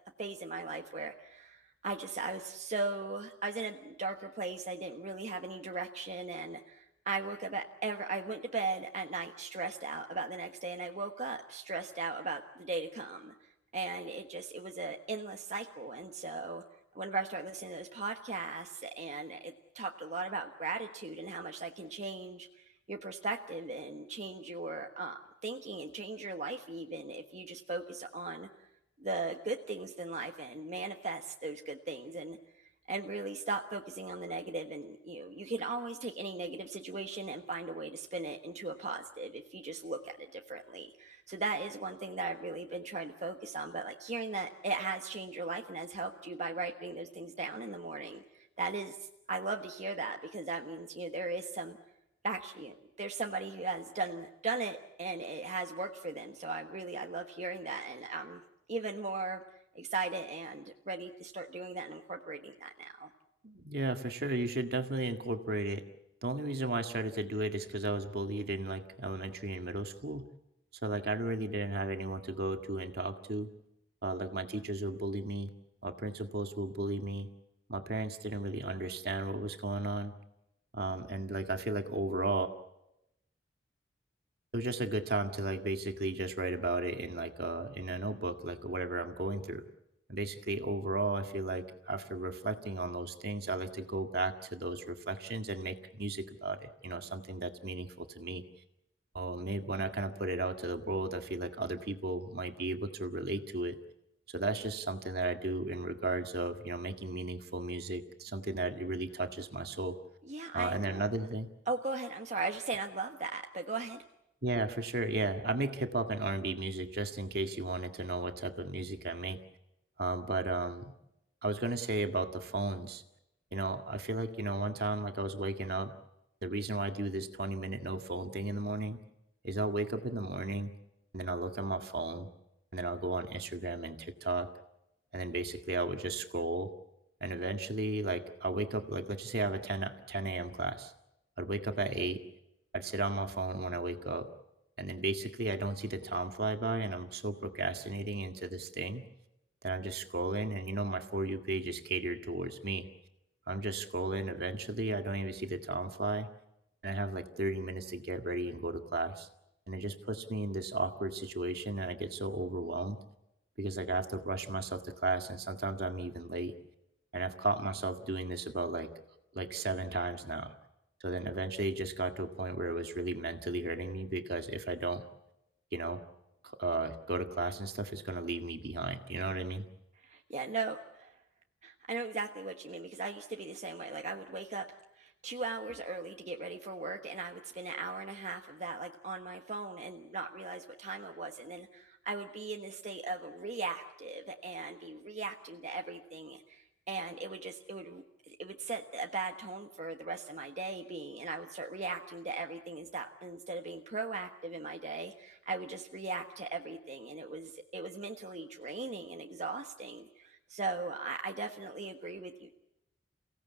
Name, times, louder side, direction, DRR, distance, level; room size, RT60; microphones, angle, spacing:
voice 1, 0.2-16.6 16.9-28.5 29.0-32.4 32.9-49.0 49.3-51.8 52.2-58.4 58.7-59.4 59.7-63.1 110.2-111.0 111.7-114.0 180.0-181.2 181.6-212.5, right 3 dB, 45° right, 4 dB, 1.3 m, -38 dB
voice 2, 63.4-65.8 66.2-70.2 70.8-73.5 74.0-75.5 75.8-77.3 77.7-80.1 80.7-82.5 84.5-89.6 90.1-98.4 99.1-103.8 104.3-110.0 110.5-111.5 114.4-119.4 120.0-120.9 121.4-123.0 123.5-125.9 126.4-129.0 129.4-130.7 131.1-132.3 132.7-134.5 135.1-136.7 137.2-140.9 141.4-142.2 142.7-144.3 144.8-149.0 149.6-152.9 153.5-156.3 156.8-159.3 159.7-163.0 163.6-166.5 167.1-168.9 169.3-170.5 171.0-175.0 175.7-176.0 176.6-179.6, right 2 dB, 65° right, 7 dB, 1.9 m, -34 dB
29.5 x 17.5 x 8.5 m, 0.86 s
head